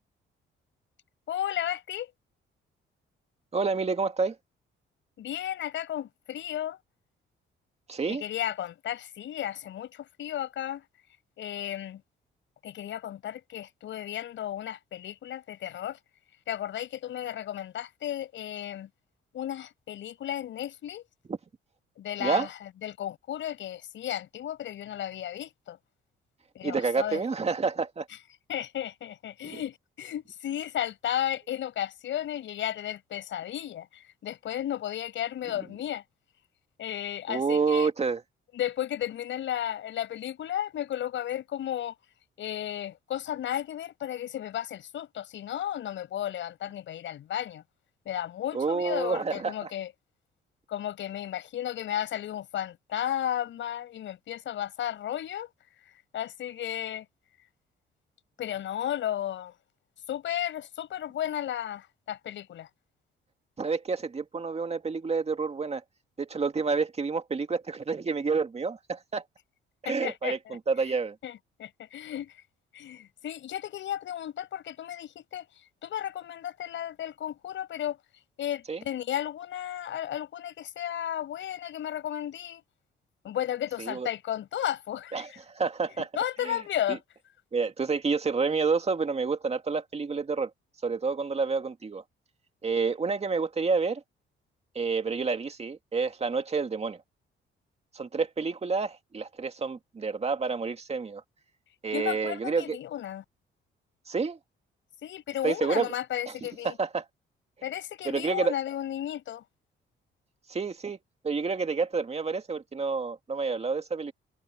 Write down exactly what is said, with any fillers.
Hola, Basti. Hola Emilia, ¿cómo estáis? Bien, acá con frío. Te ¿Sí? quería contar, sí, hace mucho frío acá. Em, Te quería contar que estuve viendo unas películas de terror. ¿Te acordáis que tú me recomendaste em, unas películas en Netflix de las ¿Ya? del Conjuro que sí, antigua, pero yo no la había visto. ¿Y te Pero cagaste soy... miedo? Sí, saltaba en ocasiones, llegué a tener pesadillas. Después no podía quedarme dormida. Eh, así que Pucha, después que termina la, la película me coloco a ver como eh, cosas nada que ver para que se me pase el susto. Si no, no me puedo levantar ni para ir al baño. Me da mucho miedo porque uh, como que, como que me imagino que me va a salir un fantasma y me empieza a pasar rollo. Así que, pero no, lo súper, súper buenas la- las películas. ¿sabes qué? Hace tiempo no veo una película de terror buena. De hecho, la última vez que vimos películas, ¿te acuerdas que me quedé dormido? Para contar allá. Sí, yo te quería preguntar porque tú me dijiste, tú me recomendaste la del Conjuro, pero eh, ¿Sí? ¿tenía alguna a- alguna que sea buena que me recomendí? Bueno, que tú Sí, bu- saltáis con todas, pues. Todas te dan miedo. sí. Mira, tú sabes que yo soy re miedoso, pero me gustan harto las películas de terror, sobre todo cuando las veo contigo. Eh, una que me gustaría ver, eh, pero yo la vi, sí, es La Noche del Demonio. Son tres películas y las tres son de verdad para morirse de miedo. Yo me Eh, yo acuerdo creo que que, vi una, ¿sí? sí, pero ¿Estáis una seguros? nomás parece que vi. Parece que Pero vi creo que, una de un niñito. sí, sí, pero yo creo que te quedaste dormido, parece, porque no, no me había hablado de esa película.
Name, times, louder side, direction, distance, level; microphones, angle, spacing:
voice 1, 1.3-2.1 5.2-6.8 8.1-10.8 11.4-12.0 12.6-16.0 16.5-18.9 19.3-21.0 22.0-25.8 26.5-27.2 28.5-36.0 36.8-37.9 38.5-41.9 42.4-47.6 48.1-49.9 50.7-55.5 56.1-57.1 58.4-59.5 60.1-62.7 69.8-70.6 70.9-71.0 71.2-72.3 72.7-75.5 75.8-78.0 78.4-82.6 83.2-85.4 86.1-87.0 101.9-103.2 105.0-106.8 107.6-109.4, left 11 dB, 75° left, 5.8 m, -34 dB
voice 2, 3.5-4.4 7.9-8.2 21.3-21.4 22.2-22.5 26.6-28.1 29.4-29.6 37.3-38.2 48.5-49.7 63.6-65.8 66.2-69.2 69.8-71.2 78.7-78.8 83.8-84.1 85.1-86.1 86.5-86.6 86.9-87.0 87.5-90.5 90.8-92.0 92.6-94.0 94.8-97.0 97.9-101.2 101.8-102.8 104.1-104.4 105.4-105.9 106.6-107.0 108.0-108.5 110.5-111.0 111.2-114.1, right 4 dB, 30° right, 2.2 m, -29 dB
cardioid pair, 90°, 20 cm